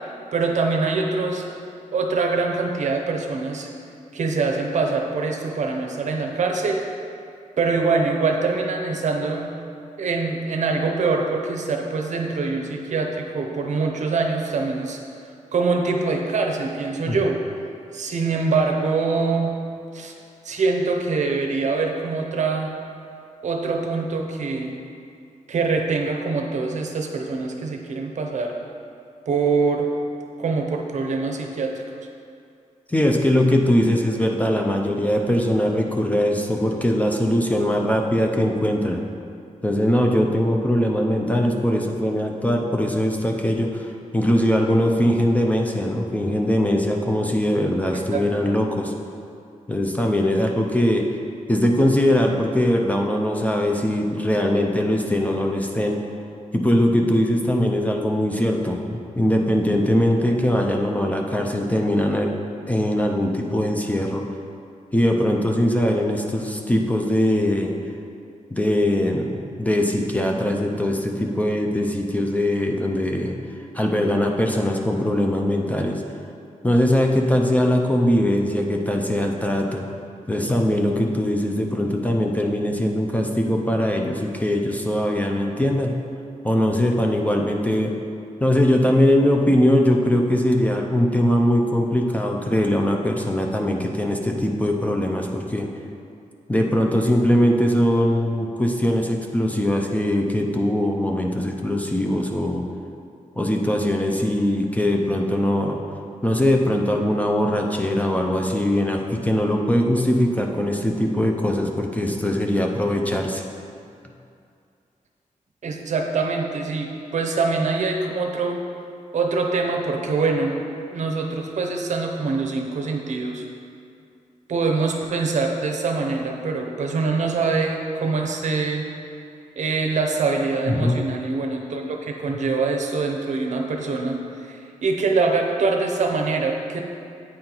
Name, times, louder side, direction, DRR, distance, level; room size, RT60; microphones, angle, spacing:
voice 1, 0.3-1.6 1.9-3.7 4.1-6.8 7.6-9.5 10.0-15.0 15.5-17.4 17.9-19.5 19.9-20.1 20.4-22.7 23.4-24.8 25.5-28.5 29.3-29.9 30.4-31.7 48.1-48.2 115.6-118.6 119.1-123.5 124.5-128.8 129.6-136.8, right 4 dB, 65° right, 2 dB, 0.7 m, -24 dB
voice 2, 32.9-39.0 39.6-48.9 49.7-51.0 51.5-56.0 56.5-62.3 62.7-64.2 64.9-67.7 68.5-73.4 73.7-76.0 76.6-79.8 80.3-86.0 86.4-87.9 88.4-95.7 96.5-102.6 103.4-105.8 106.2-113.4 130.6-131.0 132.3-132.4, left 1 dB, 10° left, 1 dB, 0.4 m, -21 dB
8.6 x 4.4 x 3.9 m, 2.4 s
wide cardioid pair, 165°, 13 cm